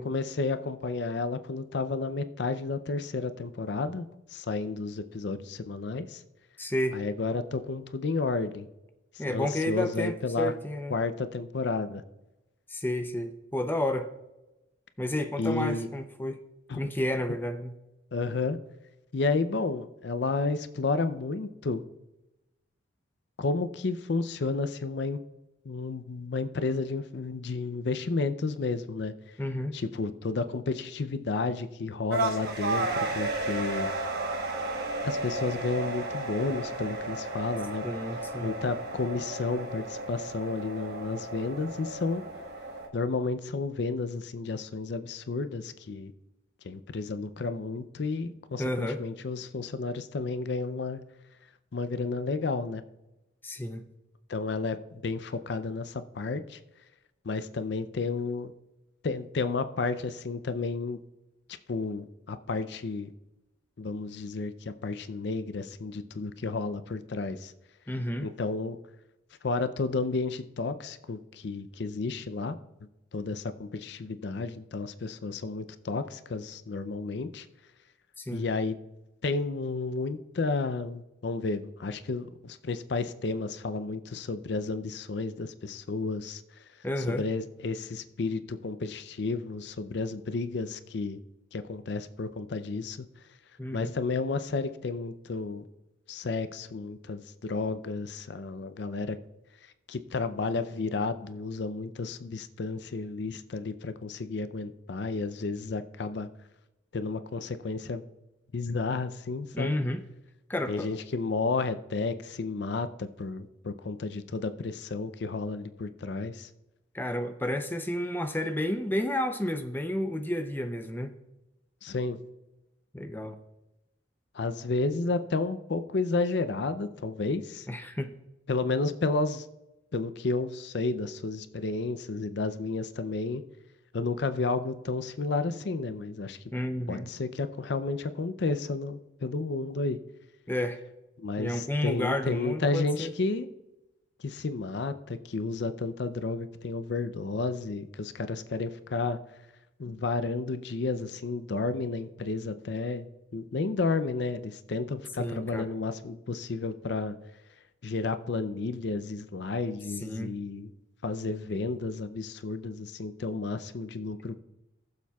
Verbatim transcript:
comecei a acompanhar ela quando estava na metade da terceira temporada, saindo os episódios semanais. Aí Sei. agora tô com tudo em ordem. É bom que aí dá Ansioso aí tempo pela certinho, né? quarta temporada. Sei, sei. Pô, da hora. Mas aí, conta mais E, como que foi. Como que é, na verdade, né? aham. E aí, bom, ela explora muito como que funciona assim, uma, em- um- uma empresa de, in- de investimentos mesmo, né? Uhum. Tipo, toda a competitividade que rola lá dentro, porque as pessoas ganham muito bônus, pelo que eles falam, né? Sim, sim. Muita comissão, participação ali na- nas vendas, e são, normalmente são vendas assim de ações absurdas que, que a empresa lucra muito e, Aham. consequentemente, os funcionários também ganham uma, uma grana legal, né? Sim. Então ela é bem focada nessa parte, mas também tem um, tem, tem uma parte assim também, tipo, a parte, vamos dizer que a parte negra assim de tudo que rola por trás. Uhum. Então, fora todo o ambiente tóxico que, que existe lá, toda essa competitividade, então as pessoas são muito tóxicas normalmente, e Sim. aí tem muita, vamos ver, acho que os principais temas falam muito sobre as ambições das pessoas, Aham. sobre es- esse espírito competitivo, sobre as brigas que, que acontecem por conta disso. Mas Uhum. também é uma série que tem muito sexo, muitas drogas, a galera que trabalha virado usa muita substância ilícita ali para conseguir aguentar e às vezes acaba tendo uma consequência bizarra, assim, sabe? Uhum. Cara, Tem pa- gente que morre até, que se mata por, por conta de toda a pressão que rola ali por trás. Caramba, parece assim uma série bem, bem real assim mesmo, bem o, o dia a dia mesmo, né? Sim, Legal. às vezes até um pouco exagerada, talvez. Pelo menos pelas, pelo que eu sei das suas experiências e das minhas também, eu nunca vi algo tão similar assim, né? Mas acho que pode Uhum. ser que acon- realmente aconteça no, pelo mundo aí. É, em Mas algum tem, lugar do tem mundo muita pode gente ser. que, que se mata, que usa tanta droga que tem overdose, que os caras querem ficar varando dias assim, dorme na empresa até. Nem dorme, né? Eles tentam ficar Sim, trabalhando o cara. máximo possível para gerar planilhas, slides Sim. e fazer vendas absurdas, assim, ter o máximo de lucro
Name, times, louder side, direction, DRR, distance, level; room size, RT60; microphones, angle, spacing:
voice 1, 0.0-6.2 6.9-8.7 9.1-10.5 10.9-12.0 15.4-15.9 16.7-16.8 18.1-18.6 19.1-21.8 23.4-25.2 25.7-29.1 29.7-33.9 35.0-37.8 38.4-42.2 42.9-46.1 46.6-51.0 51.7-52.8 54.3-56.6 57.2-58.5 59.0-61.0 61.7-63.1 63.8-67.5 68.2-68.8 69.4-72.6 73.1-77.5 78.3-78.8 79.2-86.4 87.1-91.2 91.5-93.1 93.7-95.6 96.1-99.2 99.9-106.3 106.9-108.0 108.5-109.8 110.7-116.5 121.8-122.2 124.3-127.7 128.5-129.5 129.9-133.4 133.9-136.4 136.9-140.0 141.2-143.5 144.2-149.2 149.8-153.1 153.3-157.2 157.8-160.7 161.0-164.4, left 3 dB, 60° left, 11 dB, 0.5 m, -32 dB
voice 2, 6.6-7.0 9.2-11.0 12.7-14.1 15.0-16.4 16.7-17.8 29.4-29.8 37.8-38.5 48.6-49.0 53.4-53.9 67.9-68.3 78.2-78.5 86.8-87.3 93.6-93.9 109.5-110.0 110.5-110.9 116.9-121.1 122.9-123.4 127.7-128.2 136.5-137.1 140.5-140.8 141.4-143.1 155.2-155.7 160.0-160.3, left 1 dB, 10° left, 7 dB, 0.5 m, -31 dB
sound 1, 32.1-42.9, right 2 dB, 55° right, 1.3 m, -33 dB
20.0 x 7.3 x 2.3 m, 0.98 s
head